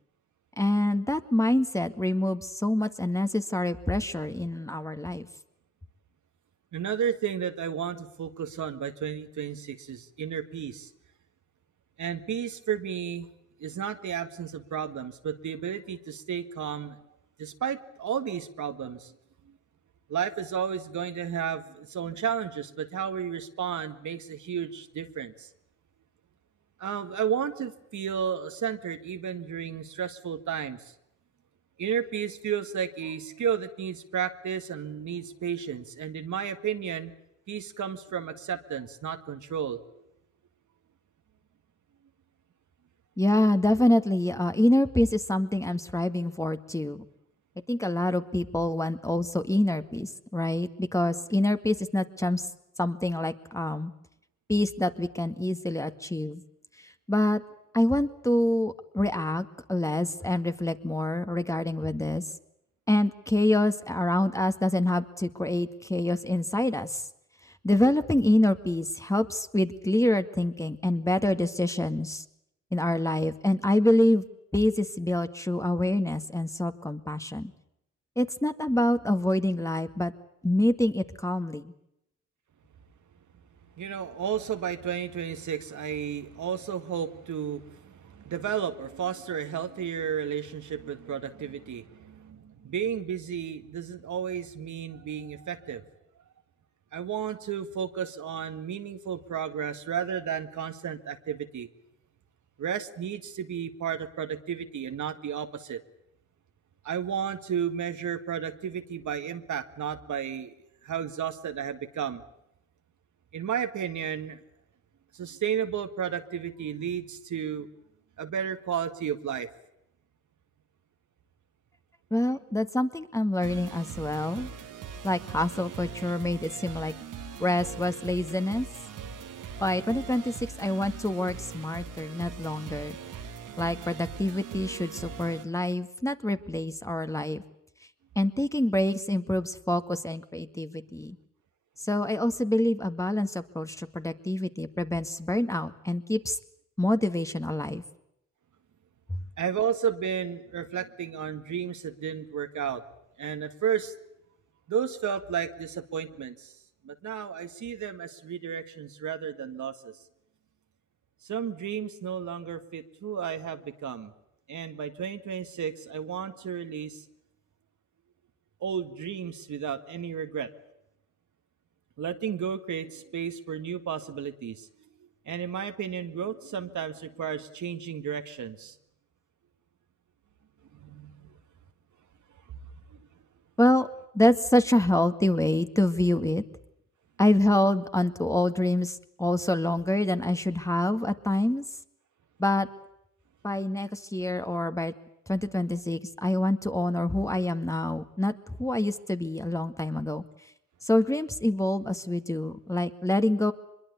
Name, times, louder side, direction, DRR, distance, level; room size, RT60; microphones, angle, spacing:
voice 1, 0.6-5.3 43.2-47.0 47.7-52.5 52.8-53.9 54.5-56.4 56.8-57.4 57.7-62.2 62.9-67.0 67.6-72.2 72.7-74.2 74.5-77.5 78.2-80.1 80.4-81.7 122.1-124.5 125.0-126.9 127.4-128.7 129.6-133.0 133.6-137.4 138.2-141.2 141.9-146.4 146.8-147.8 149.1-149.2 183.6-183.9 184.1-186.4 187.2-191.6 192.4-192.7 193.4-194.9 195.3-198.3 198.6-200.2 200.8-203.5, left 1 dB, 10° left, 9 dB, 2.0 m, -26 dB
voice 2, 6.7-10.9 12.0-13.3 13.6-17.0 17.4-19.1 20.1-25.5 26.8-30.9 31.8-37.1 37.5-39.8 83.8-95.8 96.9-101.7 102.6-105.8 106.8-110.5 110.8-112.2 113.3-114.4 115.1-117.7 118.2-119.5 149.4-152.8 153.2-153.9 154.7-156.5 156.8-160.0 161.2-164.1 164.5-167.0 168.6-170.5 172.0-174.7 175.3-178.8 180.7-181.3 182.5-182.6 182.9-183.1, right 8 dB, 70° right, 8 dB, 2.0 m, -32 dB
sound 1, 123.4-135.4, right 7 dB, 90° right, 2.4 m, -41 dB
24.0 x 22.0 x 8.3 m, 0.82 s
cardioid pair, 60°, 30 cm